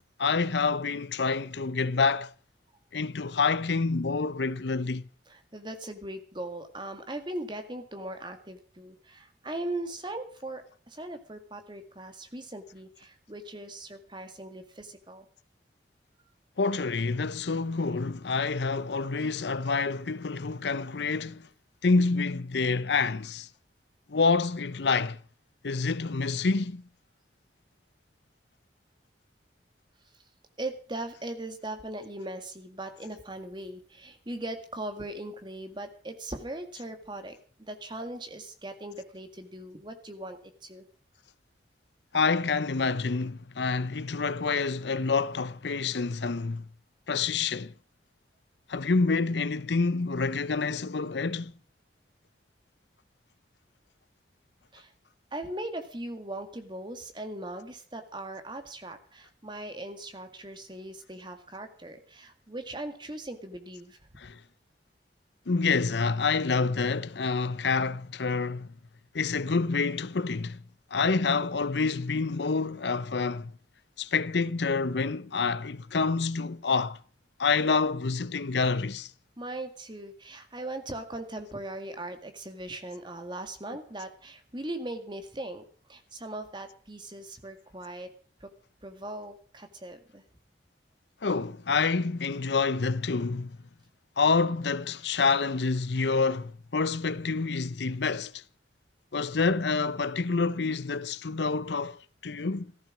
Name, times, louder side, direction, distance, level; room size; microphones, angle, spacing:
voice 1, 0.2-2.3 2.9-5.0 16.6-21.5 21.8-23.5 24.1-25.2 25.6-26.8 42.1-46.6 47.1-47.7 48.7-51.5 64.2-64.4 65.5-68.7 69.1-70.6 70.9-73.5 74.0-77.0 77.4-79.1 91.2-93.6 94.2-98.4 99.1-102.7, left 4 dB, 75° left, 0.7 m, -27 dB
voice 2, 5.3-15.3 17.2-17.3 30.1-30.2 30.6-40.8 54.7-54.9 55.3-64.1 79.4-88.1 88.4-88.5 88.8-90.2, right 1 dB, 25° right, 2.0 m, -39 dB
15.0 x 13.5 x 6.1 m
head